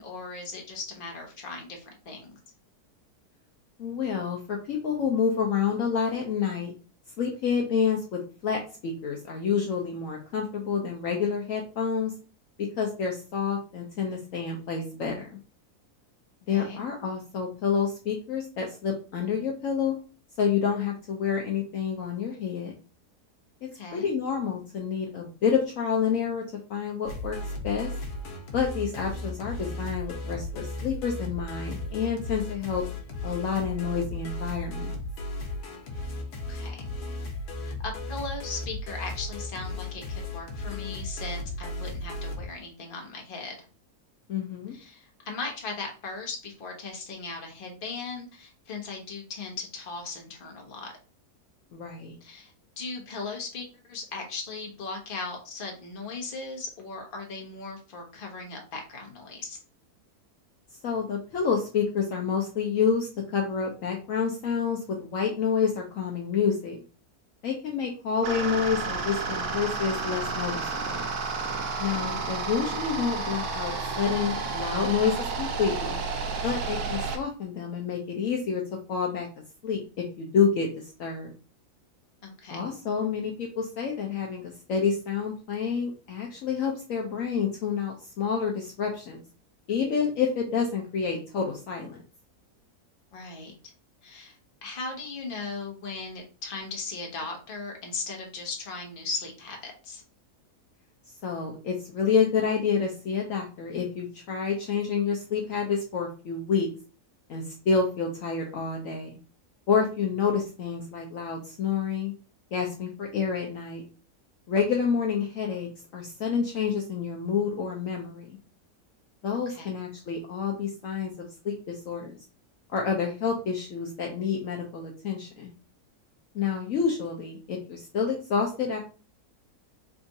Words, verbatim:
or is it just a matter of trying different things? Well, for people who move around a lot at night, sleep headbands with flat speakers are usually more comfortable than regular headphones because they're soft and tend to stay in place better. There Okay. are also pillow speakers that slip under your pillow so you don't have to wear anything on your head. It's Okay. pretty normal to need a bit of trial and error to find what works best, but these options are designed with restless sleepers in mind and tend to help a lot in noisy environments. Okay. A pillow speaker actually sounds like it could work for me since I wouldn't have to wear anything on my head. Mhm. I might try that first before testing out a headband since I do tend to toss and turn a lot. Right. Do pillow speakers actually block out sudden noises or are they more for covering up background noise? So the pillow speakers are mostly used to cover up background sounds with white noise or calming music. They can make hallway noise or distant voices less noticeable. Now, they usually won't block out sudden, loud noises completely, but they can soften them and make it easier to fall back asleep if you do get disturbed. Okay. Also, many people say that having a steady sound playing actually helps their brain tune out smaller disruptions, even if it doesn't create total silence. Right. How do you know when it's time to see a doctor instead of just trying new sleep habits? So, it's really a good idea to see a doctor if you've tried changing your sleep habits for a few weeks and still feel tired all day, or if you notice things like loud snoring, gasping for air at night, regular morning headaches, or sudden changes in your mood or memory. Those can Okay. actually all be signs of sleep disorders or other health issues that need medical attention. Now, usually, if you're still exhausted after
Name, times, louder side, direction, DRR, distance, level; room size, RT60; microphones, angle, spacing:
voice 1, 0.0-2.3 16.5-16.8 23.8-24.1 36.5-36.9 37.6-43.5 44.7-50.9 52.2-59.6 72.0-72.2 82.2-82.6 93.1-93.5 94.0-100.0 119.5-119.8 126.5-126.7, left 3 dB, 40° left, 2 dB, 1.0 m, -38 dB
voice 2, 3.8-6.7 7.2-12.1 12.6-15.4 16.5-19.9 20.4-22.7 23.6-26.4 26.7-27.9 28.5-32.9 33.2-34.9 44.3-44.7 51.7-52.1 60.8-66.8 67.4-71.1 71.8-73.7 74.0-76.0 76.4-78.6 78.9-79.3 79.6-81.3 82.5-89.2 89.7-92.0 101.2-106.7 107.3-109.2 109.7-112.1 112.5-113.8 114.5-118.4 119.2-122.2 122.7-125.5 126.3-128.9, left 6 dB, 65° left, 1 dB, 1.0 m, -28 dB
sound 1, 27.1-42.4, left 2 dB, 85° left, 1.4 m, -35 dB
sound 2, 68.2-77.2, right 4 dB, 80° right, 1.2 m, -31 dB
3.5 x 2.4 x 4.0 m, 0.35 s
omnidirectional pair, 1.6 m